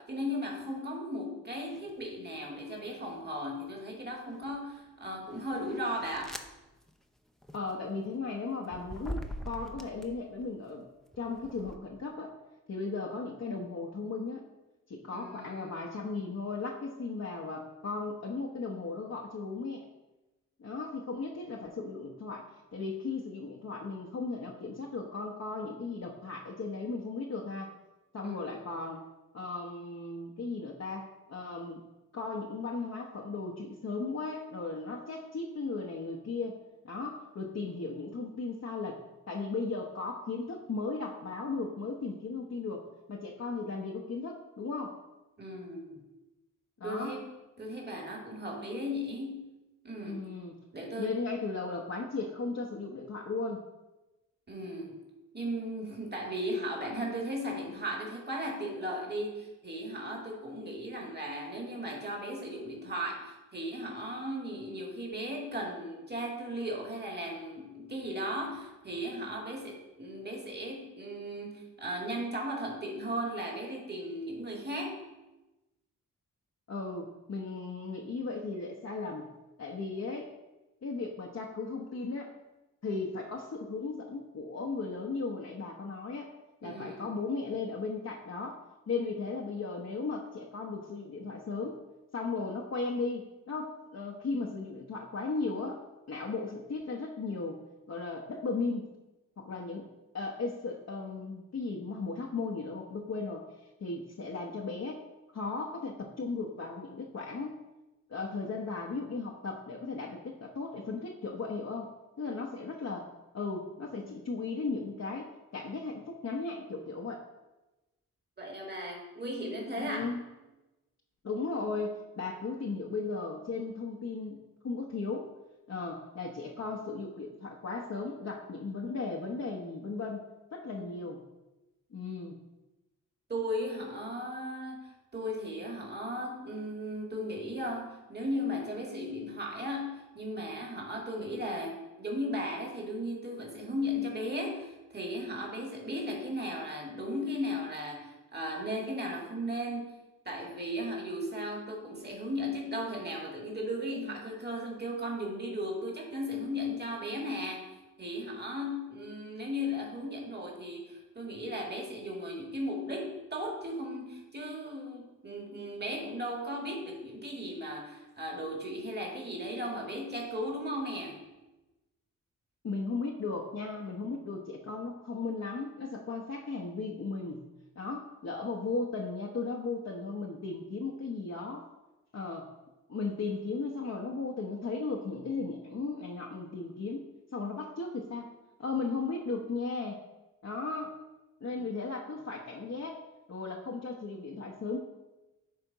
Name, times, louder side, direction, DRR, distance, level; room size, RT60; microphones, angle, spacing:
voice 1, 0.0-6.4 15.1-15.9 28.2-28.6 45.4-46.0 46.8-47.3 47.6-49.5 49.8-50.3 50.7-51.1 54.5-55.0 55.3-75.1 86.6-87.1 112.2-112.3 118.4-120.1 130.8-130.9 133.3-150.0 150.3-157.7 158.0-171.2 191.6-191.7, equal, 30° right, 0 dB, 1.9 m, -36 dB
sound 1, 1.7-2.0 2.6-3.4 4.1-10.5 11.1-11.8, equal, ahead, 0.6 m, -44 dB
voice 2, 7.5-10.9 11.2-12.3 12.7-14.4 14.9-19.8 20.6-27.7 28.1-29.0 29.3-31.8 32.1-39.0 39.3-42.8 43.1-45.0 46.8-47.2 50.1-50.6 51.0-53.6 76.7-79.3 79.6-80.3 80.8-82.3 82.8-86.3 86.6-91.8 92.1-95.8 96.1-97.6 97.9-98.9 99.4-99.9 100.1-103.4 103.8-105.0 105.3-107.5 108.1-113.1 113.3-117.2 119.8-120.2 121.2-125.3 125.7-130.2 130.5-131.2 131.9-132.4 172.6-177.5 177.8-181.7 182.1-182.5 182.9-187.1 187.3-188.3 188.6-190.0 190.4-191.0 191.4-193.0 193.3-194.8, left 3 dB, 50° left, -1 dB, 0.9 m, -36 dB
10.5 x 3.5 x 4.0 m, 1.0 s
cardioid pair, 45°, 34 cm